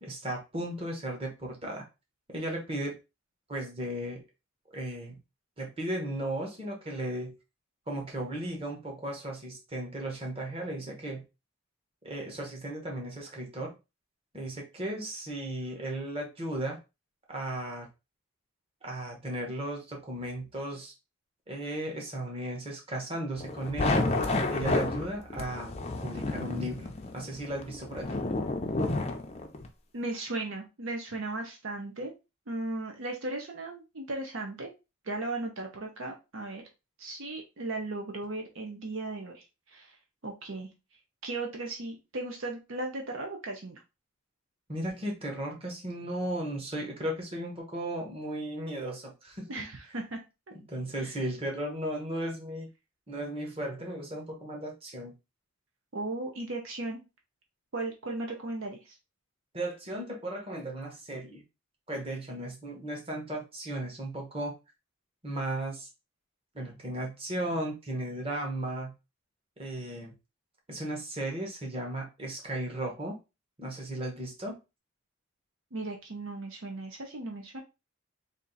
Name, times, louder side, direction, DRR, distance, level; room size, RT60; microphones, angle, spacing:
voice 1, 0.0-1.9 2.3-2.9 3.5-4.2 4.7-5.2 5.6-7.3 7.9-11.2 12.0-13.7 14.3-16.8 17.3-17.9 18.8-20.9 21.5-24.1 24.5-28.2 44.7-49.7 50.5-52.7 53.1-55.1 59.5-61.4 61.9-64.6 65.2-65.9 66.5-68.9 69.6-70.1 70.7-73.2 73.6-74.6, right 1 dB, 25° right, 0 dB, 1.1 m, -35 dB
sound 1, 23.4-29.7, left 2 dB, 30° left, 0.5 m, -31 dB
voice 2, 29.9-32.1 32.5-34.7 35.0-36.6 37.0-39.9 40.2-40.7 41.2-43.8 49.5-50.2 51.0-51.1 55.9-57.0 57.7-58.9 75.7-77.6, right 2 dB, 60° right, 2 dB, 0.7 m, -36 dB
3.5 x 2.6 x 4.0 m, 0.27 s
head